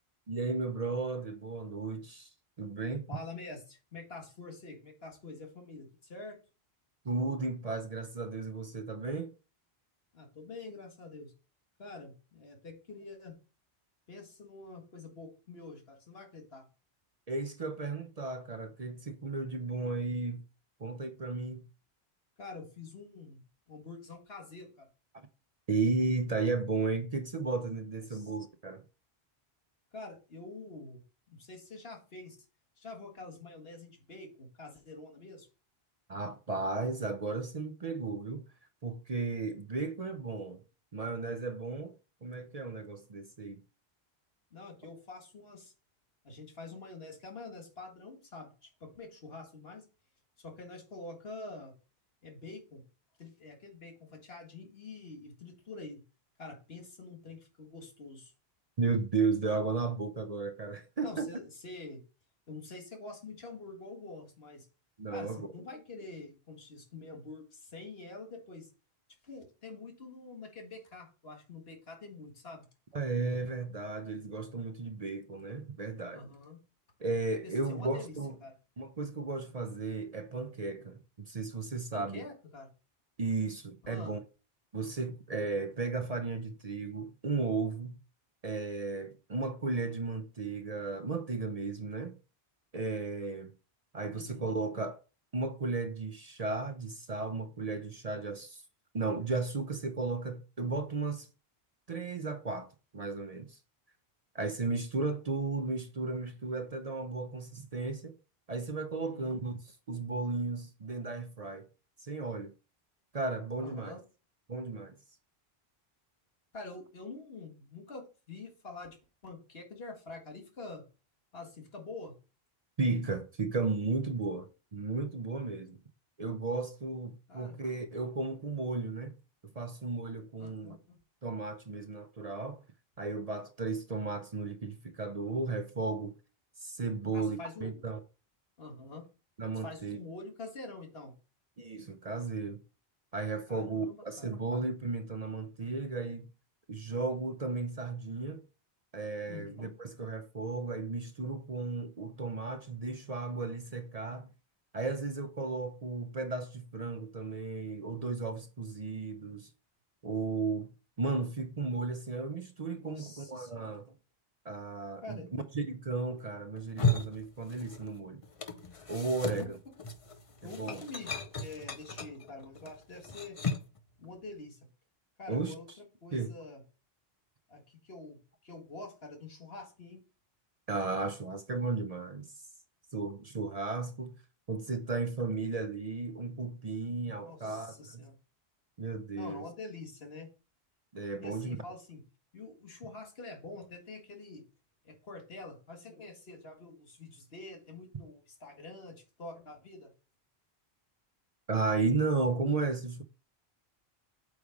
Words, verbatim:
E aí, meu brother, boa noite. Tudo bem? Fala, mestre. Como é que tá as forças aí? Como é que tá as coisas? E a família? Tudo certo? Tudo em paz, graças a Deus. E você, tá bem? Ah, tô bem, graças a Deus. Cara, é, até que queria... Pensa numa coisa boa que eu comi hoje, cara. Você não vai acreditar. É isso que eu ia perguntar, cara. O que que você comeu de bom aí? Conta aí pra mim. Cara, eu fiz um, um hamburguesão caseiro, cara. Eita, aí é bom, hein? O que que você bota dentro desse Nossa. hambúrguer, cara? Cara, eu... Não sei se você já fez. Já viu aquelas maionese de bacon, caseirona mesmo? Rapaz, agora você me pegou, viu? Porque bacon é bom, maionese é bom. Como é que é um negócio desse aí? Não, aqui eu faço umas... A gente faz uma maionese, que é a maionese padrão, sabe? Tipo, pra comer com churrasco e tudo mais. Só que aí nós coloca é bacon, tri- é aquele bacon fatiadinho e, e tritura ele. Cara, pensa num trem que fica gostoso. Meu Deus, deu água na boca agora, cara. Não, você... Eu não sei se você gosta muito de hambúrguer, igual eu gosto, mas... Não, Cara, eu você não vou. vai querer, como se diz, comer hambúrguer sem ela depois. Tipo, tem muito no, naquele B K. Eu acho que no B K tem muito, sabe? É verdade, eles gostam muito de bacon, né? Verdade. Aham. É, Pensa assim, é eu uma delícia, gosto, cara. uma coisa que eu gosto de fazer é panqueca. Não sei se você sabe. Panqueca, cara? Isso, é bom. Ah, Você é, pega a farinha de trigo, um ovo, é, uma colher de manteiga, manteiga mesmo, né? É, aí você uhum. coloca uma colher de chá de sal, uma colher de chá de açúcar. Não, de açúcar você coloca, eu boto umas três a quatro, mais ou menos. Aí você mistura tudo, mistura, mistura, até dar uma boa consistência. Aí você vai Uhum. colocando os, os bolinhos dentro da air fry, sem óleo. Cara, bom Aham. demais. Bom demais. Cara, eu, eu não- nunca vi falar de panqueca de airfryer, cara. E fica assim, fica boa. Fica, fica muito boa. Muito boa mesmo. Eu gosto Cara, porque eu como com molho, né? Eu faço um molho com aham. tomate mesmo natural. Aí eu bato três tomates no liquidificador, refogo Ah, cebola você e faz o. pimentão Aham. na Você faz o manteiga. molho caseirão, então. Isso, caseiro. Aí refogo Caramba, a cara. cebola e o pimentão na manteiga, aí jogo também sardinha. É, Uhum. depois que eu refogo, aí misturo com o tomate, deixo a água ali secar. Aí às vezes eu coloco um pedaço de frango também, ou dois ovos cozidos, ou... Mano, fica um molho assim, aí eu misturo e como com Nossa a, senhora. a Cara, manjericão, cara. Manjericão também fica uma delícia no molho. Ou eu orégano, nunca, é eu nunca bom. comi é, desse jeito, cara, mas eu acho que deve ser uma delícia. Cara, agora Oxe. outra coisa aqui que eu, que eu gosto, cara, é de um churrasquinho, hein? Ah, churrasco é bom demais. Chu- Churrasco, quando você está em família ali, um cupim, Nossa alcatra, senhora. meu Não, é uma Deus, delícia, né? é E bom assim, fala demais. assim, e o, o churrasco ele é bom, até tem aquele é, Cortella, mas você conhecer, já viu os vídeos dele, tem muito no Instagram, TikTok da vida. Aí não, como é esse? chu-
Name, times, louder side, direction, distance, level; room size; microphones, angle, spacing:
voice 1, 0.3-2.3 2.6-3.1 7.0-9.3 17.3-20.4 20.8-21.7 25.7-28.8 36.1-38.5 38.8-40.6 40.9-41.9 42.2-43.6 58.8-61.3 65.0-65.7 72.9-76.3 77.0-78.4 78.8-82.2 83.2-84.2 84.7-88.0 88.4-92.2 92.7-93.5 93.9-95.0 95.3-98.6 98.9-101.3 101.9-103.6 104.3-108.2 108.5-111.7 112.0-112.5 113.1-114.0 114.5-115.0 122.8-125.8 126.2-129.2 129.6-130.8 131.2-132.6 133.0-136.1 136.6-138.0 139.4-140.0 141.6-142.6 143.1-146.3 146.7-148.4 148.9-154.3 154.7-159.5 160.0-163.9 164.4-168.2 168.9-169.6 170.4-170.8 175.3-175.5 176.1-176.3 180.7-182.3 182.9-184.2 184.5-188.1 188.8-189.4 190.9-191.6 201.5-203.0, right 3 dB, 40° right, 0.7 m, -34 dB
voice 2, 3.1-6.4 10.1-11.3 11.8-13.3 14.1-16.6 22.4-23.4 23.7-24.9 28.1-28.3 29.9-31.0 31.3-32.4 32.8-35.5 44.5-45.7 46.2-49.8 50.4-51.7 52.2-52.8 53.2-56.0 56.4-58.3 61.0-62.0 62.5-64.7 65.1-68.7 69.2-72.7 76.1-76.6 77.4-78.5 81.9-82.7 83.9-84.2 94.1-94.5 109.0-109.4 113.6-114.0 116.5-119.0 119.2-120.8 121.3-122.1 127.3-127.6 130.4-131.0 137.1-137.8 138.6-139.0 139.6-141.1 143.5-144.3 149.3-149.7 162.7-163.8 165.0-165.3 169.2-169.5 170.4-171.1 171.4-173.4 174.0-174.6 175.2-175.7 176.0-176.6 177.5-180.0 187.2-188.1 189.1-190.3 191.2-192.0 192.3-194.4 194.8-199.9, left 3 dB, 70° left, 2.0 m, -46 dB
sound 1, 166.6-168.0 168.2-173.8, left 2 dB, 40° left, 0.7 m, -35 dB
8.4 x 3.3 x 5.2 m
omnidirectional pair, 1.0 m